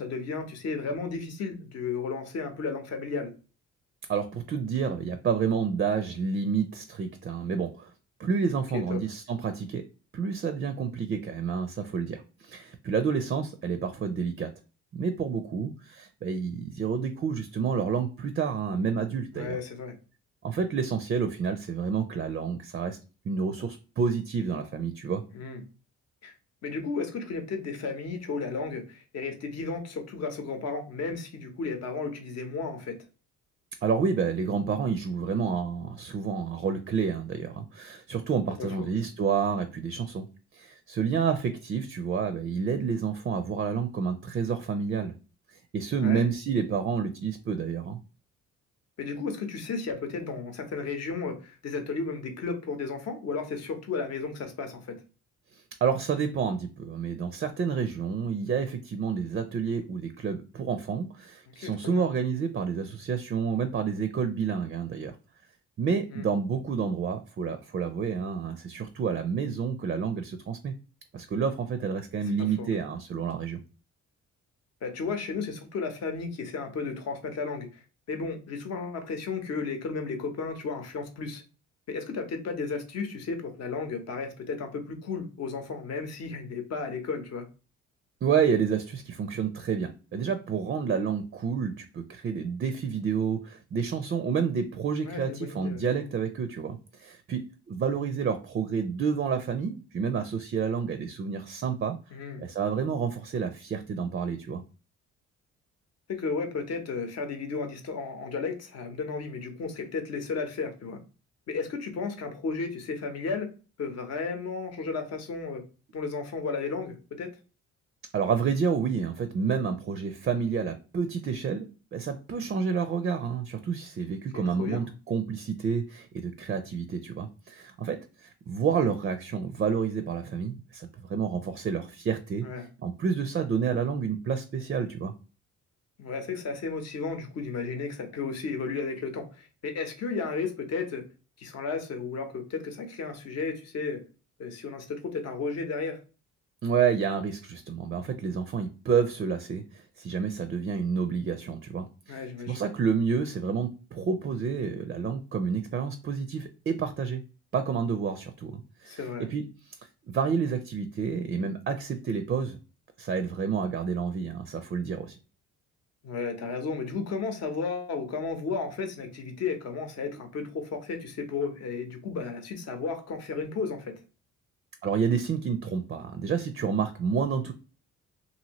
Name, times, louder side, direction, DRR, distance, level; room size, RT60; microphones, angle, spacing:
voice 1, 0.0-3.3 8.7-9.0 19.3-20.0 25.3-25.6 26.2-26.3 26.6-33.0 38.6-39.0 46.0-46.2 49.0-55.0 61.5-62.1 66.1-66.3 72.6-72.8 74.8-77.8 78.1-81.4 81.9-87.5 95.0-95.8 102.1-102.5 106.1-111.0 111.5-115.6 115.9-117.3 124.3-124.9 132.4-132.7 136.0-141.0 141.4-144.0 144.4-146.0 152.1-152.7 158.8-159.3 166.0-174.0, left 4 dB, 55° left, 5 dB, 0.8 m, -33 dB
voice 2, 4.1-7.9 8.2-9.9 10.1-14.5 14.9-19.6 20.4-23.0 23.3-25.2 33.8-40.3 40.5-45.1 45.7-48.0 55.8-65.1 65.8-70.7 71.1-73.6 88.2-102.0 102.4-104.6 118.1-132.5 132.8-135.1 146.6-157.2 157.5-158.5 158.8-159.5 160.1-162.6 163.0-165.2 174.8-177.5, right 6 dB, 35° right, 9 dB, 0.4 m, -29 dB
2.8 x 2.7 x 2.9 m, 0.34 s
cardioid pair, 90°, 30 cm